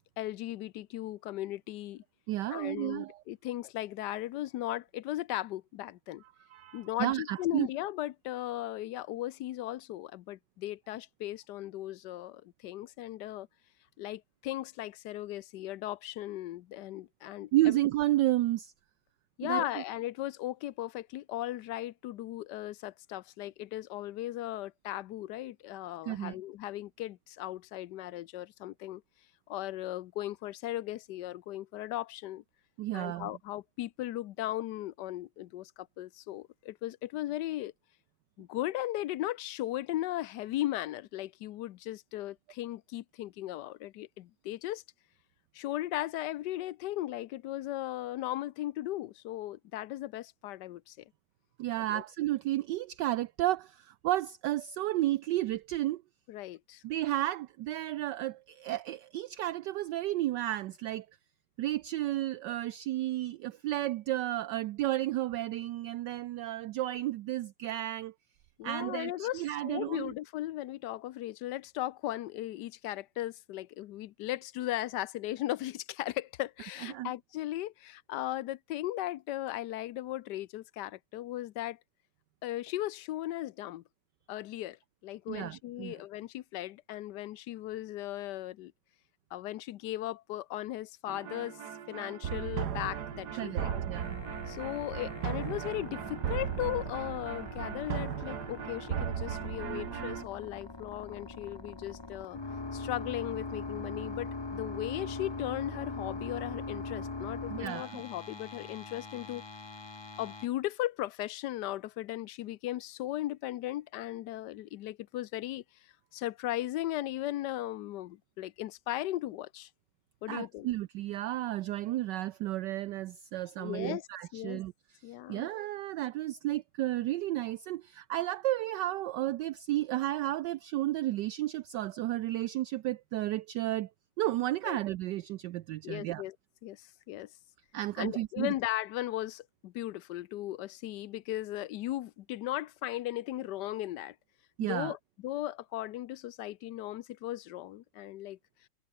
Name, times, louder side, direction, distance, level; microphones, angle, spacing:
voice 1, 0.2-2.0 2.5-6.2 6.7-13.5 14.0-17.8 19.4-29.0 29.5-32.4 32.9-37.7 38.4-44.8 45.5-51.0 51.8-52.0 56.3-56.8 68.6-81.8 82.4-83.8 84.3-84.8 85.0-88.7 89.3-91.6 91.9-93.8 94.5-102.4 102.7-109.4 110.2-115.6 116.1-119.7 120.2-120.7 123.6-124.0 124.3-124.6 125.0-125.5 134.6-134.8 135.8-136.3 136.6-137.3 138.0-144.1 144.6-145.0 145.2-148.4, left 14 dB, 70° left, 1.0 m, -37 dB
voice 2, 2.3-3.2 6.5-7.7 17.5-18.7 19.4-19.8 26.1-26.4 32.8-33.3 51.6-56.0 56.8-61.1 61.6-68.1 68.6-70.1 76.9-77.1 85.3-86.0 93.3-94.2 107.5-108.0 120.3-133.9 134.2-136.2 137.7-138.5 144.6-144.9, right 15 dB, 75° right, 1.0 m, -32 dB
sound 1, 91.1-100.2, right 8 dB, 55° right, 1.7 m, -36 dB
sound 2, 94.0-110.5, left 3 dB, 30° left, 0.5 m, -42 dB
omnidirectional pair, 2.4 m